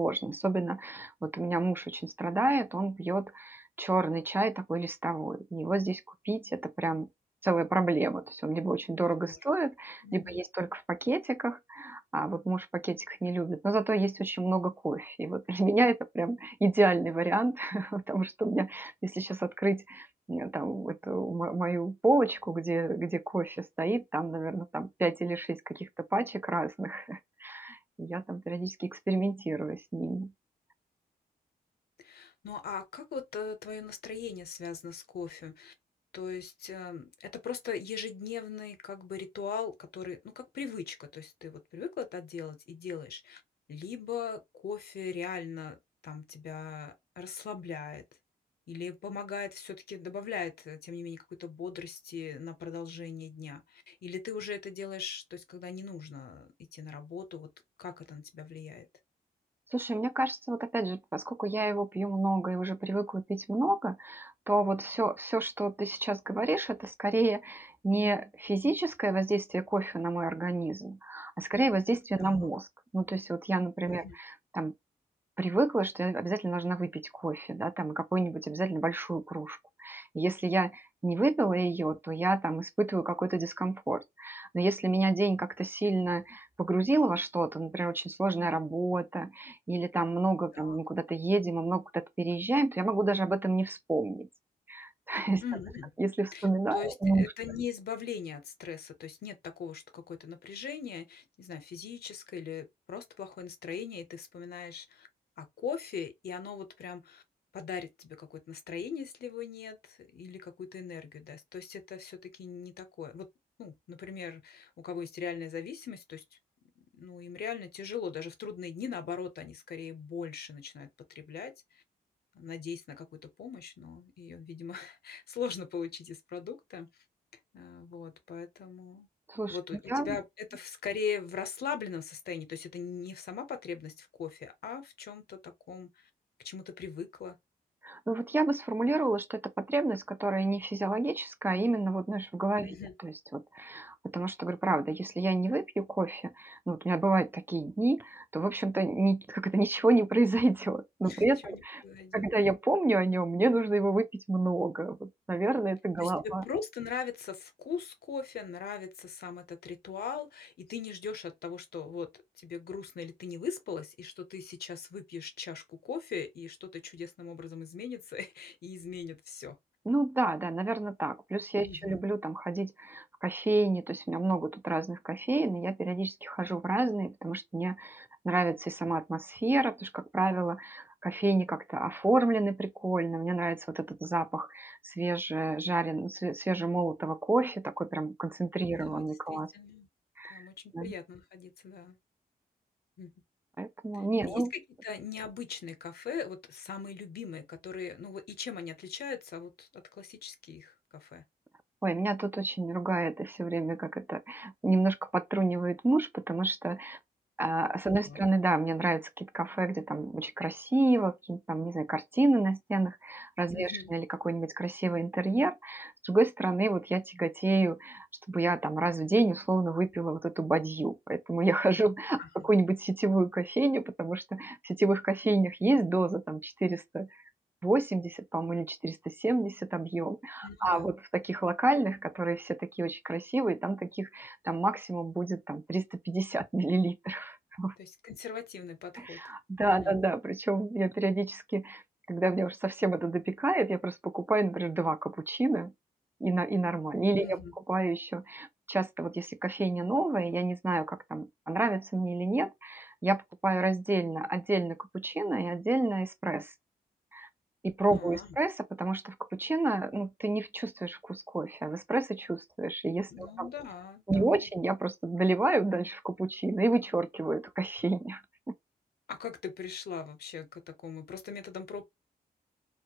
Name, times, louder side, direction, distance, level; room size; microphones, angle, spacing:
voice 1, 0.0-7.1 7.4-30.3 59.7-72.7 72.9-74.7 75.4-94.3 94.7-95.4 96.0-97.3 129.3-130.2 137.8-142.8 143.0-151.8 152.1-156.4 169.9-189.5 190.2-190.4 190.7-190.9 193.6-194.5 201.8-207.0 207.4-227.2 227.6-237.7 238.9-241.8 242.1-245.7 246.2-247.4 247.7-256.5 257.1-257.3 257.6-263.5 264.1-268.2 268.5-268.6, right 2 dB, 15° right, 0.3 m, -30 dB
voice 2, 10.0-10.4 32.0-35.7 36.1-43.4 43.7-45.8 46.0-48.0 48.7-57.5 57.8-58.9 72.2-72.5 73.9-74.1 90.5-90.8 95.4-95.9 96.3-105.1 105.4-107.2 107.5-113.3 113.6-116.2 116.8-121.5 122.3-126.9 127.5-129.1 129.5-135.4 135.7-135.9 136.4-137.4 142.6-142.9 151.1-152.5 156.0-162.1 162.4-169.5 171.6-172.0 188.7-189.9 190.3-192.0 193.0-193.1 193.9-201.2 207.9-208.2 213.5-213.9 222.2-222.3 230.4-230.9 237.8-239.2 239.6-240.0 247.2-247.5 257.9-258.4 263.1-264.5 269.1-271.8, left 7 dB, 75° left, 0.6 m, -40 dB
2.2 x 2.0 x 2.7 m
cardioid pair, 65°, 16 cm